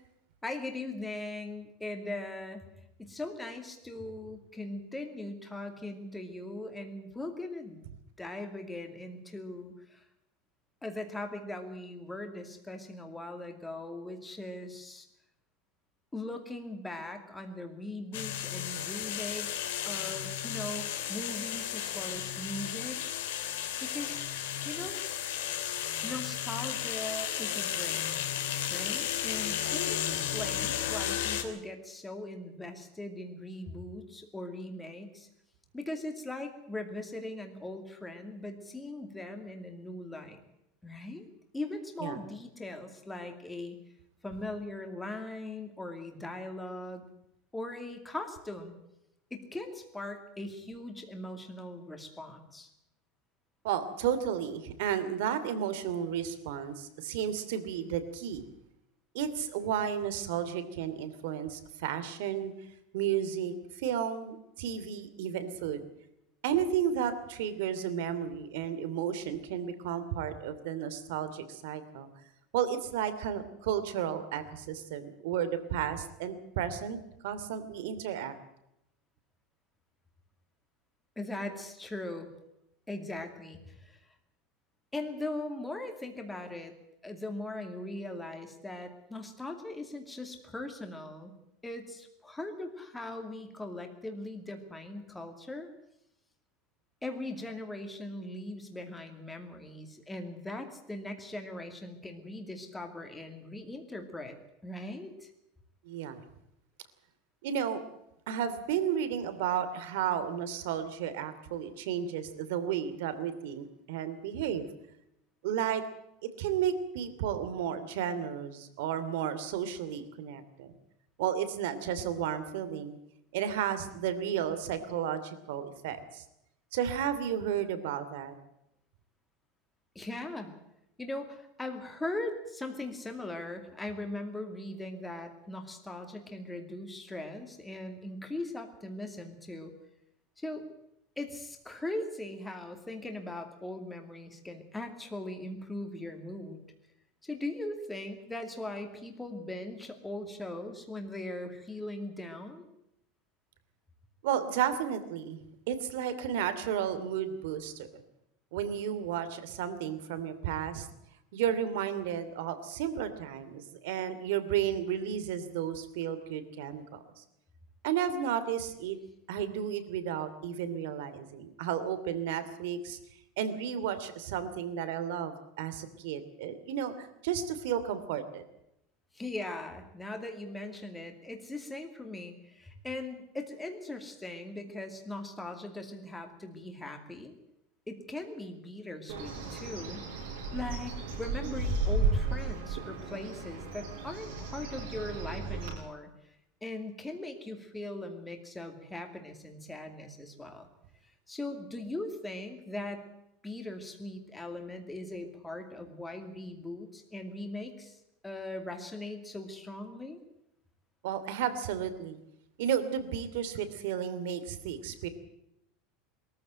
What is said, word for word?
Hi, good evening. And uh, it's so nice to continue talking to you. And we're going to dive again into uh, the topic that we were discussing a while ago, which is looking back on the reboots and remakes of, you know, movies as well as music. Because, you know, nostalgia is a brain, right? And this explains why people get so invested in reboots or remakes because it's like revisiting an old friend but seeing them in a new light, right? Even small Yeah, details like a familiar line or a dialogue or a costume, it can spark a huge emotional response. well, totally. And that emotional response seems to be the key. It's why nostalgia can influence fashion, music, film, T V, even food. Anything that triggers a memory and emotion can become part of the nostalgic cycle. Well, it's like a cultural ecosystem where the past and present constantly interact. That's true. Exactly. And the more I think about it, the more I realize that nostalgia isn't just personal, it's part of how we collectively define culture. Every generation leaves behind memories, and that's the next generation can rediscover and reinterpret, right? Yeah. You know, I have been reading about how nostalgia actually changes the way that we think and behave. Like, it can make people more generous or more socially connected. Well, it's not just a warm feeling, it has the real psychological effects. So, have you heard about that? Yeah. You know, I've heard something similar. I remember reading that nostalgia can reduce stress and increase optimism too. So it's crazy how thinking about old memories can actually improve your mood. So, do you think that's why people binge old shows when they're feeling down? Well, definitely. It's like a natural mood booster. When you watch something from your past, you're reminded of simpler times and your brain releases those feel good chemicals. And I've noticed it, I do it without even realizing. I'll open Netflix and rewatch something that I loved as a kid, uh, you know, just to feel comforted. Yeah, now that you mention it, it's the same for me. And it's interesting because nostalgia doesn't have to be happy. It can be bittersweet too. Like remembering old friends or places that aren't part of your life anymore and can make you feel a mix of happiness and sadness as well. So, do you think that bittersweet element is a part of why reboots and remakes uh, resonate so strongly? Well, absolutely. You know, the bittersweet feeling makes the experience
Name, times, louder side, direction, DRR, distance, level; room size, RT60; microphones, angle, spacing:
voice 1, 0.4-2.7 3.0-7.8 8.2-10.0 10.8-15.1 16.1-23.0 23.8-24.2 24.6-25.0 26.0-28.3 28.7-35.3 35.7-40.4 40.8-41.3 41.5-43.8 44.2-47.1 47.5-48.7 49.3-52.7 81.2-82.3 82.9-84.0 84.9-86.8 87.0-91.3 91.6-95.7 97.0-104.4 104.6-105.3 129.9-130.6 131.0-139.7 140.4-140.6 141.2-146.6 147.2-152.7 179.1-187.3 187.9-190.1 190.5-196.1 196.6-200.7 201.3-203.1 203.4-210.2, left 2 dB, 5° left, 4 dB, 2.5 m, -40 dB
sound 1, 18.1-31.4, left 11 dB, 90° left, 3.1 m, -34 dB
voice 2, 53.6-58.4 59.1-62.5 62.9-65.8 66.4-72.1 72.5-77.0 77.2-78.3 105.8-106.2 107.4-107.8 108.3-114.7 115.4-115.8 116.4-120.7 121.2-123.0 123.3-126.2 126.7-128.3 154.2-155.4 155.7-158.0 158.5-160.9 161.3-167.2 167.8-169.0 169.3-173.0 173.4-178.4 211.0-212.2 212.6-215.1, right 9 dB, 70° right, 12 dB, 2.8 m, -33 dB
Bird, 189.1-195.7, right 3 dB, 85° right, 8.0 m, -33 dB
22.0 x 14.5 x 8.9 m, 0.82 s
supercardioid pair, 175°, 0 cm